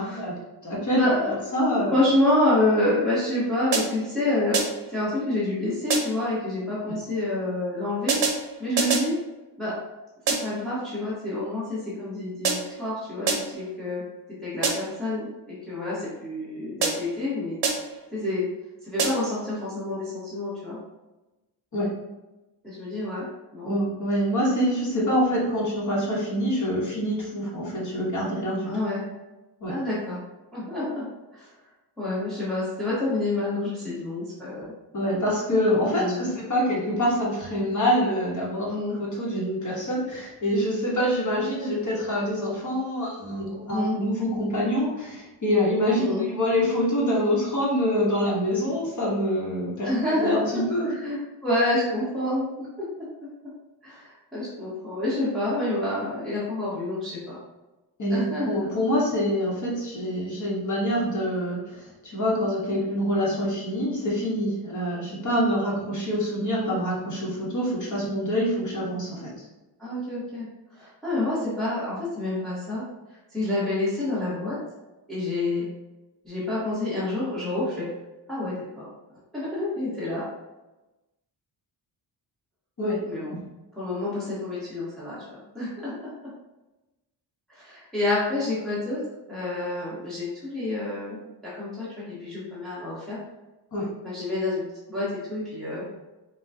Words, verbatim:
Tu Bah, regardes ça, heu franchement, heu, bah, je sais pas parce que tu sais, heu, c'est un truc que j'ai dû laisser, tu vois? Et que j'ai pas pensé, heu, l'enlever. Mais je me dis: «Bah, c'est pas grave», tu vois? Tu sais, au moins, tu sais, c'est comme des des victoires, tu vois? Tu sais que tu étais avec la personne et que voilà, c'est plus d'actualité, mais tu sais, c'est ça fait pas ressortir forcément des sentiments, tu vois? ouais. Et je me dis: «Ouais, non». Mmh, ouais, moi, c'est je sais pas, en fait, quand une relation est finie, je finis tout, en fait, je garde rien du Ah tout. ouais. Ouais. Ah d'accord. Ouais, je sais pas, c'était pas terminé mal, donc je me suis dit: «Bon, c'est pas grave». Ouais, parce qu'en fait, je Mmh. sais pas, quelque part, ça me ferait mal, heu, d'avoir une Mmh. photo d'une personne et je sais pas, j'imagine, j'ai peut-être, heu, des enfants, un un Mmh. nouveau compagnon et heu, imagine, Mmh. il voit les photos d'un autre homme, heu, dans la maison, ça me perturbe un petit peu. Ouais, je comprends. Ouais, je comprends. Mais je sais pas, il m'a il a pas encore vu, donc je sais pas. Et pour pour moi, c'est en fait, j'ai j'ai une manière de tu vois, quand quel une relation est finie, c'est fini. Heu, j'ai pas à me raccrocher aux souvenirs, pas me raccrocher aux photos, faut que je fasse mon deuil, faut que j'avance, en fait. Ah OK, OK. Ah mais moi c'est pas en fait, c'est même pas ça. C'est que je l'avais laissé dans la boîte et j'ai j'ai pas pensé et un jour je rouvre, je fais: «Ah ouais d'accord». Il était là, Ouais. mais bon, pour le moment personne est tombé dessus donc ça va, tu vois? Et après j'ai quoi d'autre? Heu, bah, j'ai tous les, heu, bah, comme toi, tu vois, les bijoux que ma mère elle m'a offert. Ouais. Bah, je les mets dans une petite boîte et tout et puis, heu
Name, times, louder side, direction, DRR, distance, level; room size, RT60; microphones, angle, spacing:
voice 1, 0.0-1.0 1.5-2.0 6.9-7.0 21.7-21.9 23.6-28.8 29.6-29.7 34.9-38.7 39.0-49.9 50.2-50.9 58.0-69.3 82.8-83.0 83.3-83.4 93.7-93.9, equal, 40° left, -4 dB, 1.1 m, -26 dB
voice 2, 0.9-1.4 1.7-4.6 4.9-8.2 8.6-9.1 9.6-9.7 10.4-14.0 14.4-17.6 18.1-18.5 18.8-20.8 22.6-23.2 23.5-23.7 28.6-29.0 29.7-30.2 30.5-31.0 31.3-31.5 32.0-34.7 35.9-36.3 38.6-39.0 43.7-44.0 46.0-46.2 49.8-50.6 50.9-52.9 53.8-57.4 58.1-58.6 69.8-70.4 70.7-72.8 73.3-74.6 75.1-75.6 76.2-77.8 78.3-78.9 79.3-80.2 83.0-83.3 83.7-85.2 85.5-86.0 87.5-89.0 89.3-93.2 94.0-95.8, left 2 dB, ahead, -11 dB, 1.2 m, -28 dB
sound 1, 3.7-4.1 4.5-5.0 5.9-6.3 8.1-9.2 10.3-10.7 12.4-12.9 13.3-13.7 14.6-15.0 16.8-17.2 17.6-18.0 19.0-19.4, right 4 dB, 60° right, 0.8 m, -27 dB
5.9 x 2.3 x 2.7 m, 1.0 s
wide cardioid pair, 165°, 44 cm